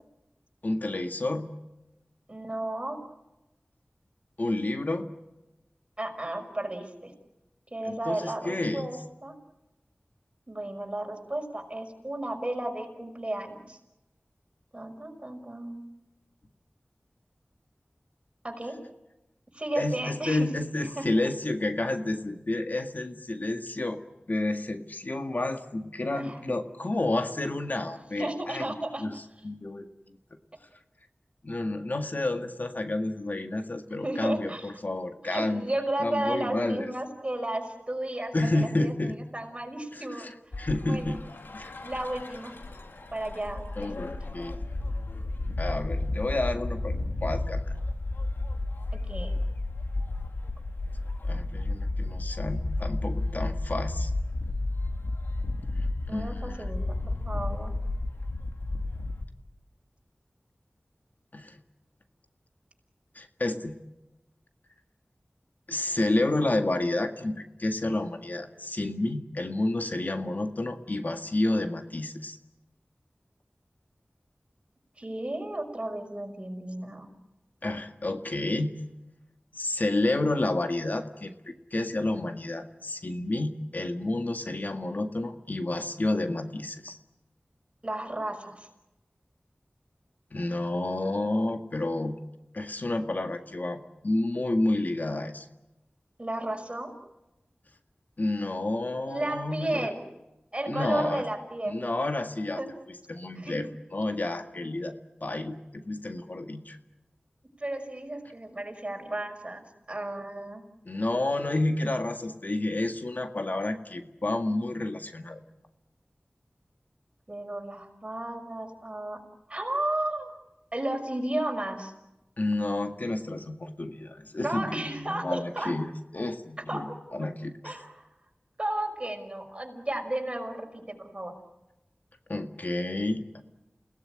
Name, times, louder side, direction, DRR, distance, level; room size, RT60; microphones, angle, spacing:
voice 1, 0.6-1.5 4.4-5.1 7.9-9.0 19.8-24.0 24.3-28.7 29.0-29.1 29.4-29.9 31.4-35.6 36.0-36.9 38.3-39.2 39.9-41.2 41.5-41.7 43.8-44.6 45.6-46.9 47.2-47.8 51.3-54.1 56.1-56.6 61.3-61.6 63.2-63.8 65.7-72.4 77.6-78.8 79.5-87.0 90.3-92.2 92.5-95.5 98.2-99.9 100.7-101.2 101.7-102.6 103.1-104.9 105.2-106.8 110.9-115.4 122.4-127.7 132.3-133.4, left 2 dB, 55° left, 6 dB, 1.8 m, -30 dB
voice 2, 2.3-3.0 6.0-7.1 7.7-9.4 10.5-13.8 14.7-15.8 18.4-18.8 19.5-20.5 21.0-21.1 26.1-26.4 28.2-29.1 34.0-34.7 35.2-40.3 40.9-41.2 41.8-42.5 43.1-44.2 48.9-49.3 56.1-57.7 75.0-77.1 87.8-88.7 96.2-96.9 99.1-100.0 100.5-101.8 102.5-102.7 103.3-103.6 107.6-110.6 117.3-119.2 119.5-120.4 120.7-121.9 124.4-125.7 126.7-127.0 127.6-128.0 128.6-131.3, right 1 dB, 35° right, 3 dB, 5.6 m, -33 dB
sound 1, 40.5-59.2, left 2 dB, 80° left, 2.1 m, -32 dB
29.5 x 18.0 x 9.9 m, 0.98 s
wide cardioid pair, 55°, 3 cm